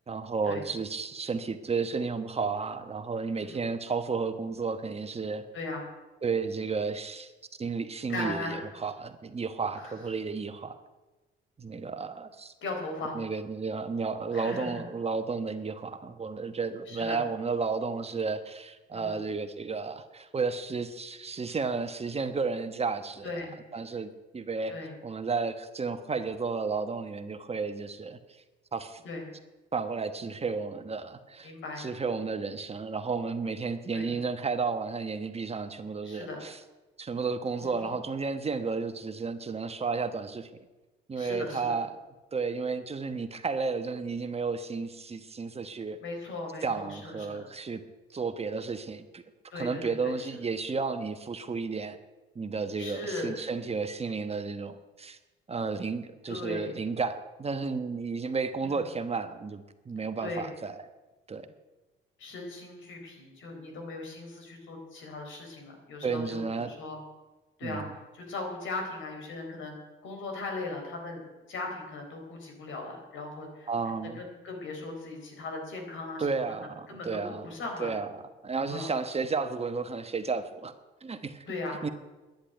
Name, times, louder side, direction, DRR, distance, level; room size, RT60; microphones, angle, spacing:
voice 1, 0.1-5.4 6.2-7.3 7.6-10.8 11.6-12.5 13.1-23.4 23.7-24.7 25.0-28.2 28.7-29.0 29.7-31.5 31.8-36.6 37.0-40.5 41.1-41.9 42.3-46.0 46.6-47.8 48.1-49.2 49.5-52.0 52.3-55.2 55.5-60.8 61.3-61.5 66.0-66.7 67.6-67.9 73.7-74.2 76.2-77.5 77.8-78.1 78.4-80.7 81.0-81.4 81.8-81.9, right 4 dB, 30° right, 8 dB, 1.1 m, -32 dB
voice 2, 8.1-8.6 9.8-9.9 12.6-13.2 14.3-14.8 16.9-17.2 18.9-19.2 23.2-23.6 24.7-24.9 29.0-29.2 31.4-31.9 33.9-34.1 36.1-36.4 37.6-38.0 41.2-41.8 46.0-47.4 49.5-50.3 52.8-53.4 56.3-56.7 58.6-58.8 60.2-60.5 62.2-67.0 67.6-69.7 70.0-71.2 71.5-73.7 74.2-76.4 76.9-77.9 78.7-78.9 81.5-81.8, left 2 dB, 75° left, 2 dB, 4.1 m, -38 dB
10.5 x 10.0 x 9.1 m, 1.1 s
cardioid pair, 90°, 20 cm